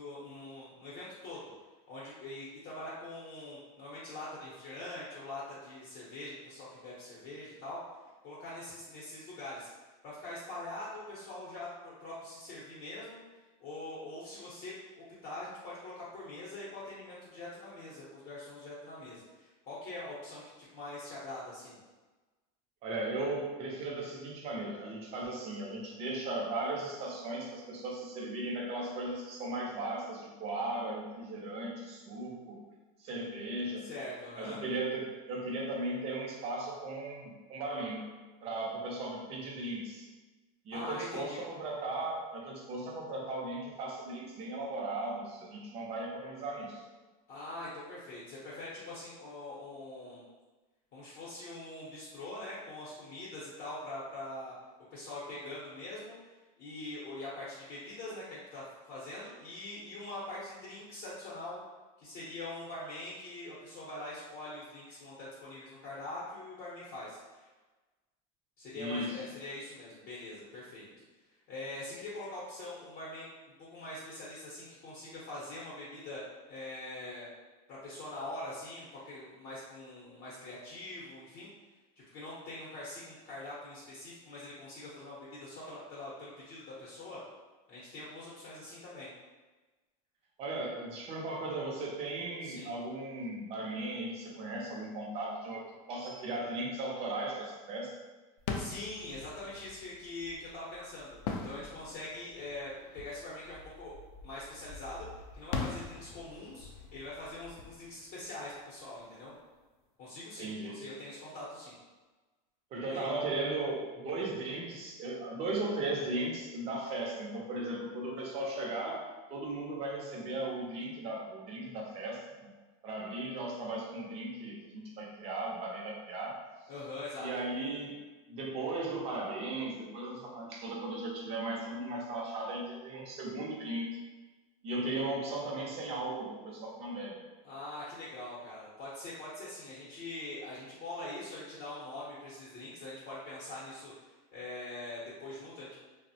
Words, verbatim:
no, no evento todo, onde, e, e trabalhar com, normalmente, lata de refrigerante ou lata de cerveja, o pessoal que bebe cerveja e tal, colocar nesses, nesses lugares, para ficar espalhado, o pessoal já próprio se servir mesmo, ou, ou se você optar, a gente pode colocar por mesa e com atendimento direto na mesa, os garçons direto na mesa. Qual que é a opção que tipo, mais te agrada, assim? Olha, eu prefiro da seguinte maneira, a gente faz assim, a gente deixa várias estações para as pessoas se servirem daquelas coisas que são mais básicas, tipo água, refrigerante, suco, cerveja. Certo. Mas eu queria, eu queria também ter um espaço com um barman, para o pessoal pedir drinks. E eu estou ah, disposto, a contratar, eu estou disposto a contratar alguém que faça drinks bem elaborados, a gente não vai economizar nisso. Ah, então perfeito. Você prefere tipo assim, um, como se fosse um bistrô, né, com as comidas e tal, para o pessoal ir pegando mesmo, e, e a parte de bebidas, né, que a gente está fazendo, e, e uma parte de drinks adicional, que seria um barman que a pessoa vai lá e escolhe os drinks que vão estar disponíveis no cardápio e o barman faz. Seria, mais, seria isso mesmo, beleza, perfeito. É, você queria colocar a opção, um barman um pouco mais especialista, assim, que consiga fazer uma bebida é, para a pessoa na hora, assim, mais, com, mais criativo, enfim, tipo que não tenha um cardápio específico, mas ele consiga fazer uma bebida só pela, pela, pelo pedido da pessoa, a gente tem algumas opções assim também. Olha, deixa eu perguntar uma coisa, você tem Sim. algum barman que você conhece, algum contato de uma, que possa criar drinks autorais para essa festa? Sim, exatamente isso que, que, que eu estava pensando. Então a gente consegue é, pegar esse barman que é um pouco mais especializado, que não vai fazer drinks comuns, ele vai fazer uns, uns drinks especiais para o pessoal, entendeu? Consigo sim, sim. Consigo, eu tenho esse contato sim. Porque eu estava querendo dois drinks, dois ou três drinks na festa. Então, por exemplo, quando o pessoal chegar, todo mundo vai receber o drink da, o drink da festa, para abrir já os trabalhos com o drink que a gente vai criar, o barman vai criar. Uhum, exato. E aí, depois do parabéns, depois dessa parte toda, quando eu já estiver mais limpo, mais relaxado, aí tem um segundo drink. E eu queria uma opção também sem álcool, para o pessoal que não bebe. Ah, que legal, cara. Pode ser, pode ser sim. A gente, a gente bola isso, a gente dá um nome para esses drinks, a gente pode pensar nisso é, depois junto.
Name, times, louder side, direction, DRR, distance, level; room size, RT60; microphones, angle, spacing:
voice 1, 0.0-1.5 1.9-7.8 8.2-9.7 10.0-13.2 13.6-21.8 33.8-34.6 40.7-41.4 47.3-50.2 50.9-54.5 54.9-56.1 56.6-61.6 62.0-67.5 68.6-70.8 71.5-73.3 73.6-77.3 77.7-81.5 82.0-87.2 87.7-89.1 92.4-92.7 98.5-103.9 104.2-105.1 105.3-109.3 110.0-111.8 112.9-113.1 126.7-127.3 137.4-145.8, left 2 dB, 45° left, -8 dB, 0.7 m, -43 dB
voice 2, 22.8-32.6 33.0-33.9 34.4-38.1 38.4-40.1 40.6-46.8 68.7-69.2 90.4-97.9 110.4-110.8 112.7-122.5 122.8-126.4 127.2-133.9 134.6-137.2, right 2 dB, 30° right, -1 dB, 0.5 m, -37 dB
sound 1, 98.4-109.0, left 4 dB, 75° left, 0.4 m, -43 dB
3.2 x 2.0 x 2.6 m, 1.2 s
cardioid pair, 165°, 19 cm